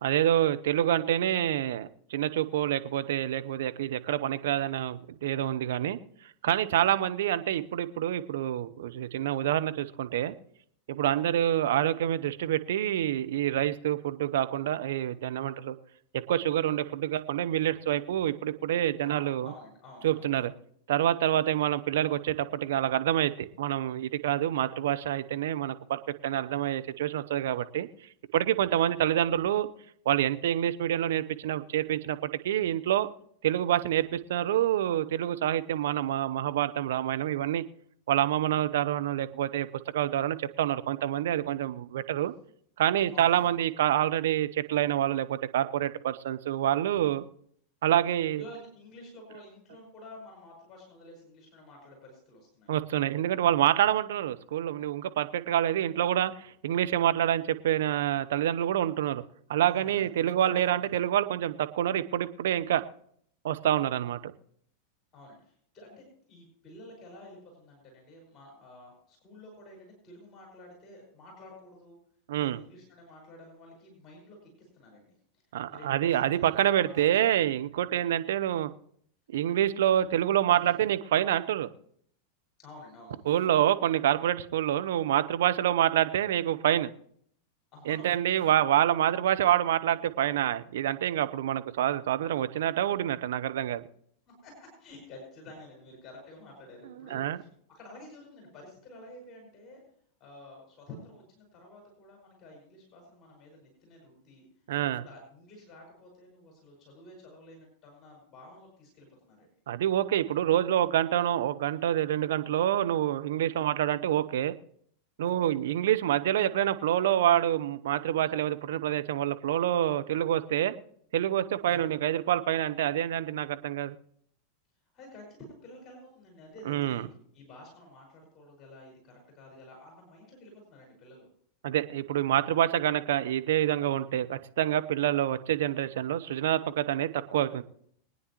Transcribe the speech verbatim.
అదేదో తెలుగంటేనే చిన్న చూపో లేకపోతే, లేకపోతే ఎక్ ఇదెక్కడ పనికిరాదన్న ఏదో ఉంది గానీ, కానీ చాలామంది అంటే ఇప్పుడిప్పుడు ఇప్పుడు చి చిన్న ఉదాహరణ చూసుకుంటే, ఇప్పుడు అందరూ ఆరోగ్యం మీద దృష్టి పెట్టి ఈ రైసు ఫుడ్డు కాకుండా ఈ దాన్నేమంటారు? ఎక్కువ షుగరుండే ఫుడ్ కాకుండా మిల్లెట్స్ వైపు ఇప్పుడిప్పుడే జనాలు చూపుతున్నారు. తర్వాత తర్వాత మన పిల్లలకొచ్చేటప్పటికి ఆళ్ళకర్థమైద్ది. మనం ఇది కాదు మాతృభాష అయితేనే మనకు పర్ఫెక్ట్ అని అర్థమయ్యే సిట్యుయేషన్ ఒస్తది కాబట్టి, ఇప్పటికి కొంతమంది తల్లిదండ్రులు వాళ్ళు ఎంత ఇంగ్లీష్ మీడియంలో నేర్పించిన చేర్పించినప్పటికీ ఇంట్లో తెలుగు భాష నేర్పిస్తున్నారు. తెలుగు సాహిత్యం మన మ మహాభారతం, రామాయణం ఇవన్నీ వాళ్ళ అమ్మమ్మనాన్నల ద్వారానో లేకపోతే పుస్తకాల ద్వారానో చెప్తా ఉన్నారు. కొంతమంది అది కొంచెం బెటరు. కానీ చాలామంది క ఆల్రెడీ సెటిల్ అయిన వాళ్ళు లేకపోతే కార్పొరేట్ పర్సన్స్ వాళ్ళు అలాగే పిల్లలకి ఇంగ్లీష్‌లో కూడా ఇంట్లో కూడా మన మాతృభాషను వదిలేసి ఇంగ్లీష్‌లోనే మాట్లాడే పరిస్థితులొస్తున్నాయి. వస్తున్నాయి. ఎందుకంటే వాళ్ళు మాట్లాడమంటున్నారు. స్కూల్‌లో నువ్వు ఇంకా పర్ఫెక్ట్ కాలేదు. ఇంట్లో గూడా ఇంగ్లీషే మాట్లాడని చెప్పిన తల్లిదండ్రులు గూడా ఉంటున్నారు. అలాగని అవునండి. తెలుగు వాళ్ళు లేరా అంటే తెలుగు వాళ్ళు కొంచెం తక్కువున్నారు. ఇప్పుడిప్పుడే ఇంకా వస్తా ఉన్నారనమాట. అవునండి. చ అంటే ఈ పిల్లలకి ఎలా ఎళ్ళిపోతుందంటేనండి మా ఆహ్, స్కూల్‌లో కూడా ఏంటంటే తెలుగు మాట్లాడితే మాట్లాడకూడదు. నేను హ్మ్. ఇంగ్లీష్‌లోనే మాట్లాడాలని వాళ్ళకి మైండ్‌లోకి ఎక్కిస్తున్నారండి. ఆ! అది మీరేంటంటే అది పక్కన ఎగ్జామ్స్ పెడితే రాస్తే ఇంకోటేందంటే నువ్వు ఇంగ్లీష్‌లో తెలుగులో మాట్లాడితే నీకు ఫైన్ అంటుర్రు. అవునండి. అవును. స్కూల్‌లో కొన్ని కార్పొరేట్ స్కూల్‌లో నువ్వు మాతృభాషలో మాట్లాడితే నీకు ఫైన్. అవును. ఏంటండి వా వాళ్ళ మాతృభాష వాడు మాట్లాడితే ఫైనా? ఇదంటే ఇంగ అప్పుడు మనకు స్వా స్వాతంత్రం వచ్చినట్టా? ఊడినట్టా? నాకర్థం కాదు. ఖచ్చితంగానండి. మీరు కరెక్ట్‌గా మాట్లాడారు. ఇప్పుడు ఆ! అక్కడ అలాగే జరుగుతుందండి. పరిస్థితులు ఎలా అయిపోయాయంటే ఆహ్, స్వతంత్రం వచ్చిన తర్వాత కూడా మనకి ఆ ఇంగ్లీష్ భాషను మన మీద నెత్తిన రుద్ది, ఆ! అసలు ఆ ఇంగ్లీష్ రాకపోతే నువ్వసలు చదువే చదవలేనట్టన్న భావనలోకి తీసుకెళ్ళిపోతున్నారండి. అది ఓకే. ఇప్పుడు రోజులో ఒక గంటనో, ఒక గంటో, రెండు గంటలో నువ్వు ఇంగ్లీష్‌లో మాట్లాడంటే ఓకే. నువ్వు ఇంగ్లీష్ మధ్యలో ఎక్కడైనా ఫ్లోలో వాడు మాతృభాష లేకపోతే పుట్టిన ప్రదేశం వల్ల ఫ్లోలో తెలుగొస్తే, తెలుగొస్తే ఫైను. అవును. నీకు రూ. ఐదు ఫైన్ అంటే అదేంటంటే నాకర్థం కాదు. అది ఖచ్చితంగా పిల్లలకెళ్ళబోతుందండి. అదే అదేది హ్మ్. ఈ భాష మనం మాట్లాడకూడదు గల, ఇది కరెక్ట్ కాదు గల అన్న మైండ్‌లోకెళ్ళిపోతున్నారండి పిల్లలు. అదే. ఇప్పుడు మాతృభాష గనక ఇదే విధంగా ఉంటే ఖచ్చితంగా పిల్లలు వచ్చే జనరేషన్‌లో సృజనాత్మకత అనేది తక్కువవుతుంది.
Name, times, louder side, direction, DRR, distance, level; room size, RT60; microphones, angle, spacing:
voice 1, 0.0-6.0 6.4-10.3 10.9-15.7 16.3-19.5 20.0-20.5 20.9-27.9 28.3-29.7 30.0-32.2 32.4-33.1 33.4-37.6 38.1-39.7 39.9-42.3 42.8-47.2 47.8-48.4 52.7-59.2 59.5-62.8 63.4-64.3 72.3-72.6 75.5-78.7 79.3-81.7 83.3-86.9 87.9-93.8 97.1-97.4 104.7-105.0 109.7-114.5 115.2-120.7 121.1-123.9 126.7-127.1 131.6-137.6, right 11 dB, 65° right, 11 dB, 0.8 m, -27 dB
voice 2, 19.1-20.3 21.3-21.4 43.1-43.5 48.4-52.8 59.7-61.0 65.1-72.0 72.4-75.4 75.7-77.1 77.9-78.0 80.6-80.8 82.6-83.3 87.7-88.0 94.3-99.8 100.2-104.4 105.0-109.5 115.2-115.5 121.6-121.9 124.9-127.1 127.3-131.3, left 1 dB, 35° left, 1 dB, 5.3 m, -51 dB
23.5 x 9.6 x 3.0 m, 0.64 s
figure-of-eight pair, 90°, 0 cm